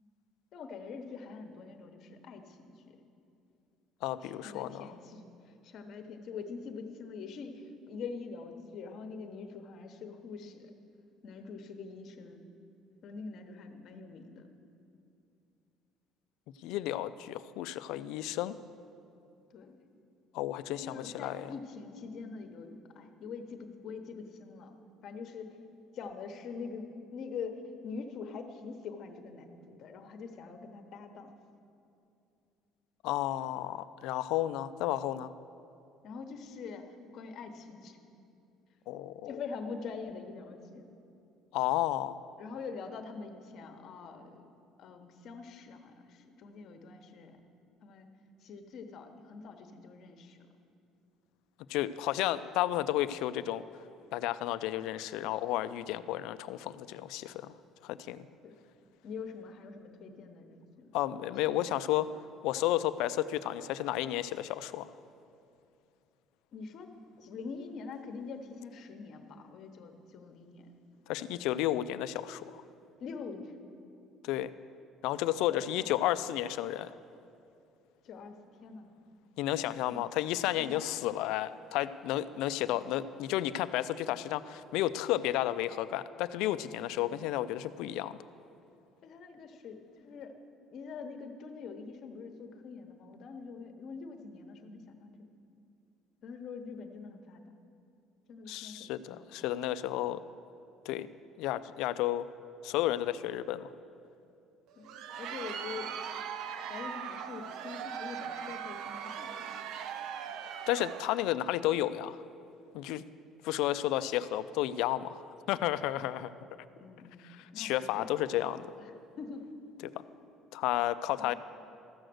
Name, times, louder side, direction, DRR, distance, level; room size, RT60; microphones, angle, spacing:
voice 1, 0.5-3.0 4.2-10.7 11.2-12.4 13.0-14.5 19.5-19.8 20.8-24.7 25.0-25.6 25.9-31.3 36.0-38.0 39.2-40.8 42.4-44.4 44.8-47.4 47.8-50.5 58.4-58.6 59.0-60.9 61.2-61.3 66.5-70.7 73.0-73.5 75.5-75.9 78.0-78.9 79.9-80.0 80.5-80.8 82.6-83.0 89.0-90.3 90.7-95.3 96.2-97.4 98.3-99.5 104.7-105.9 106.6-109.6 116.8-117.2 117.5-118.4 118.8-119.5 121.2-121.3, left 5 dB, 50° left, 6 dB, 1.0 m, -44 dB
voice 2, 4.0-4.8 16.6-18.5 20.3-21.5 33.0-35.3 38.9-39.3 41.5-42.2 51.7-53.6 54.1-57.5 57.8-58.3 60.9-62.1 62.4-64.9 71.1-72.6 74.2-74.5 75.0-76.9 79.4-88.2 98.5-100.2 100.9-101.1 101.4-102.3 102.6-103.7 110.7-112.2 112.7-113.0 113.4-115.2 115.5-116.3 117.6-118.7 119.8-119.9 120.5-121.3, left 14 dB, 75° left, 14 dB, 0.4 m, -32 dB
Crowd, 104.7-111.2, right 8 dB, 65° right, 0.6 m, -40 dB
13.5 x 6.4 x 7.8 m, 2.6 s
cardioid pair, 155°, 0 cm